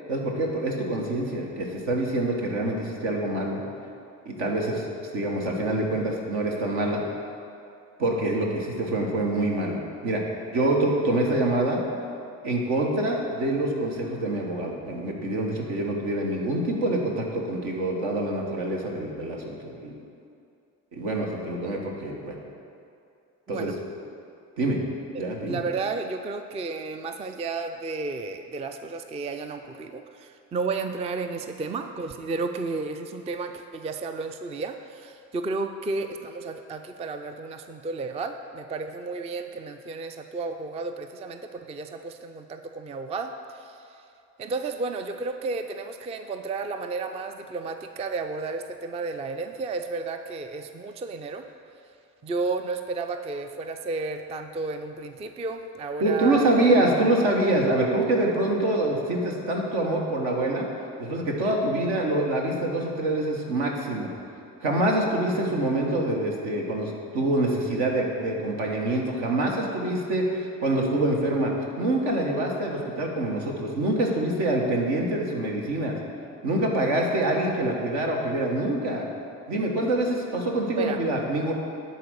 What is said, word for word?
¿Sabes por qué? Por es tu conciencia que te está diciendo que realmente hiciste algo malo. Y tal vez, es, digamos, al final de cuentas no eres tan malo, porque lo que hiciste fue, fue muy malo. Mira, yo to tomé esta llamada en contra de los consejos de mi abogado. Bueno, me pidieron, de hecho, que yo no tuviera ningún tipo de contacto contigo, dada la naturaleza del, del asunto. Y, y bueno, se te lo tomé porque, bueno. Entonces, bueno, dime. Ya, dime. La verdad, yo creo que más allá de, de las cosas que hayan ocurrido, no voy a entrar en ese tema. Considero que ese es un tema que ya se habló en su día. Yo creo que estamos aquí para hablar de un asunto legal. Me parece muy bien que menciones a tu abogado precisamente porque ya se ha puesto en contacto con mi abogada. Entonces, bueno, yo creo que tenemos que encontrar la manera más diplomática de abordar este tema de la herencia. Es verdad que es mucho dinero. Yo no esperaba que fuera a ser tanto en un principio. Ahora... Tú lo sabías, tú lo sabías. A ver, ¿por qué de pronto sientes tanto amor por la abuela después de que toda tu vida lo, la viste dos o tres veces máximo? Jamás estuviste en su momento de, de, cuando tuvo necesidad de, de acompañamiento, jamás estuviste cuando estuvo enferma, nunca la llevaste al hospital como nosotros, nunca estuviste al pendiente de sus medicinas, nunca pagaste a alguien que la cuidara o cuidara, nunca. Dime, ¿cuántas veces pasó contigo en Navidad? Ninguna.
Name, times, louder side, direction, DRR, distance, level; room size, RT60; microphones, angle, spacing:
voice 1, 0.1-3.6 4.2-4.8 5.1-7.0 8.0-9.8 10.0-10.2 10.5-11.8 12.4-19.9 20.9-22.4 23.5-23.7 24.6-24.8 25.2-25.6 56.0-60.7 61.0-64.1 64.6-71.5 71.8-75.9 76.4-79.1 79.5-81.5, right 1 dB, 65° right, 0 dB, 1.6 m, -25 dB
voice 2, 25.1-44.0 44.4-51.4 52.2-56.7 80.8-81.0, right 3 dB, 15° right, 8 dB, 0.4 m, -32 dB
10.5 x 4.2 x 6.5 m, 2.5 s
hypercardioid pair, 50°, 47 cm